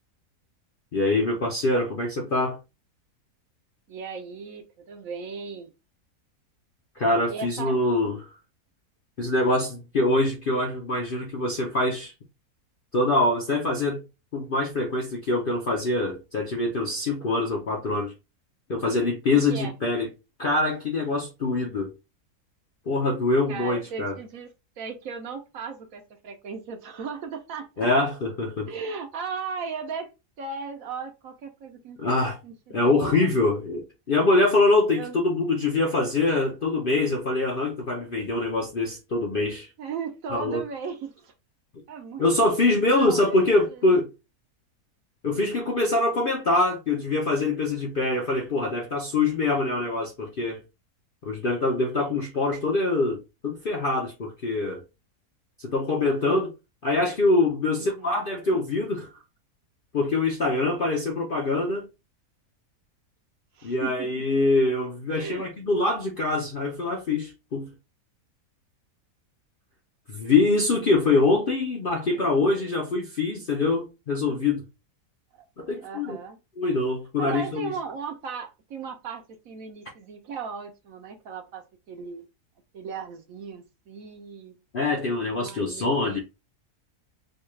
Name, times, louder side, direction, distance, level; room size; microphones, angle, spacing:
voice 1, 0.9-2.6 7.0-8.3 9.2-12.1 12.9-14.0 14.3-18.1 18.7-20.1 20.4-21.9 22.9-24.2 27.8-28.7 32.0-32.4 32.7-39.7 40.3-40.6 42.2-44.1 45.2-50.6 51.2-54.8 55.6-56.5 56.8-59.1 59.9-61.9 63.6-67.7 70.1-74.6 75.6-76.2 76.6-77.7 84.7-86.2, left 2 dB, 55° left, 0.6 m, -24 dB
voice 2, 3.9-5.7 7.3-7.9 19.3-19.7 23.5-24.5 24.8-27.9 28.7-30.1 30.4-32.0 32.4-33.3 34.9-35.1 39.8-41.3 41.9-42.3 42.9-43.4 43.7-44.0 57.8-58.3 63.5-64.1 65.1-65.5 72.1-72.2 72.5-72.9 75.8-76.4 77.2-82.3 82.7-84.5 85.3-86.2, right 5 dB, 65° right, 1.0 m, -37 dB
4.2 x 2.3 x 3.1 m
omnidirectional pair, 1.7 m